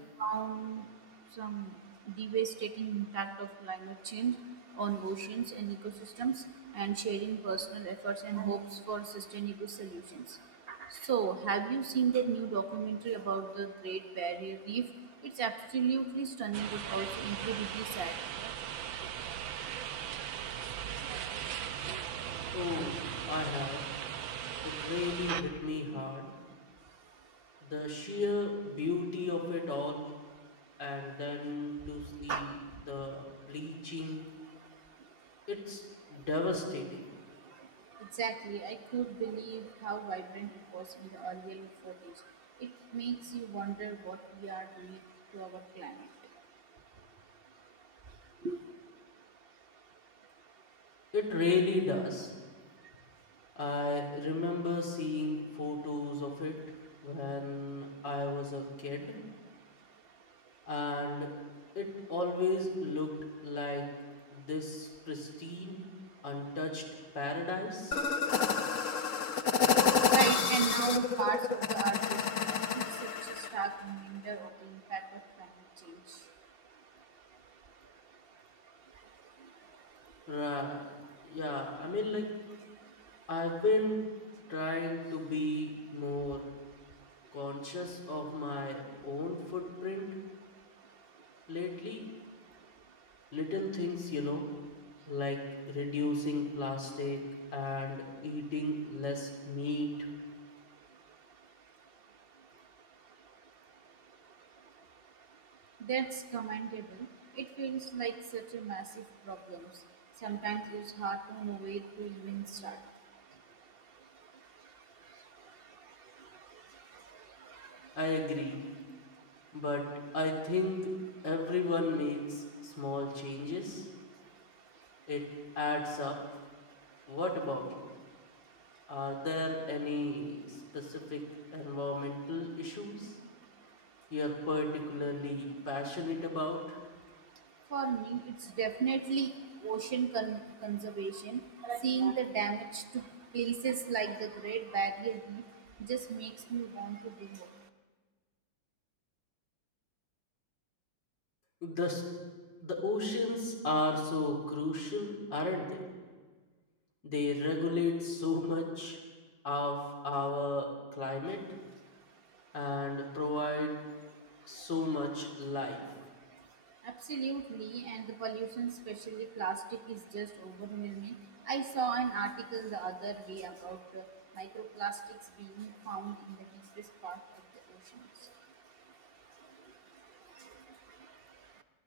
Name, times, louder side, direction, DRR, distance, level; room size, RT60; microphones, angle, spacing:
voice 1, 0.2-0.8 1.4-1.7 2.2-4.4 4.8-5.9 6.2-6.3 6.7-10.2 10.7-14.9 15.4-18.1 32.3-32.4 38.2-40.8 41.2-41.9 42.6-45.0 45.3-45.5 45.8-45.9 48.4-48.6 70.1-72.2 72.5-72.8 73.5-75.0 105.8-106.1 106.3-106.8 107.4-108.8 109.3-109.6 110.2-112.8 137.7-138.2 138.6-139.3 139.6-143.0 143.3-145.4 145.9-147.0 166.8-169.6 169.9-171.1 171.5-174.1 174.4-174.9 175.6-176.3 177.0-177.2, right 6 dB, 40° right, 8 dB, 0.8 m, -35 dB
sound 1, 16.5-25.4, right 9 dB, 80° right, 1.6 m, -38 dB
voice 2, 22.5-23.8 24.6-26.3 27.6-30.1 30.8-32.5 32.9-34.3 35.5-35.8 36.1-37.1 51.1-52.3 53.6-56.6 57.0-59.2 60.7-61.3 61.8-63.9 64.3-65.9 66.2-66.8 67.2-68.0 80.3-80.8 81.2-82.3 83.3-84.0 84.5-86.5 87.3-90.1 91.5-92.1 93.3-94.5 95.1-95.4 95.7-97.2 97.5-100.1 118.0-118.6 119.5-119.9 120.1-120.9 121.2-123.9 125.1-125.2 125.6-126.4 127.1-127.8 128.9-131.2 131.5-133.1 134.1-136.8 151.6-152.0 152.6-155.8 157.0-159.0 159.4-161.4 162.5-163.8 164.5-165.8, left 2 dB, 65° left, 1 dB, 3.8 m, -34 dB
sound 2, 67.9-73.5, left 6 dB, 50° left, 1.1 m, -29 dB
28.5 x 27.0 x 3.8 m, 1.4 s
omnidirectional pair, 2.1 m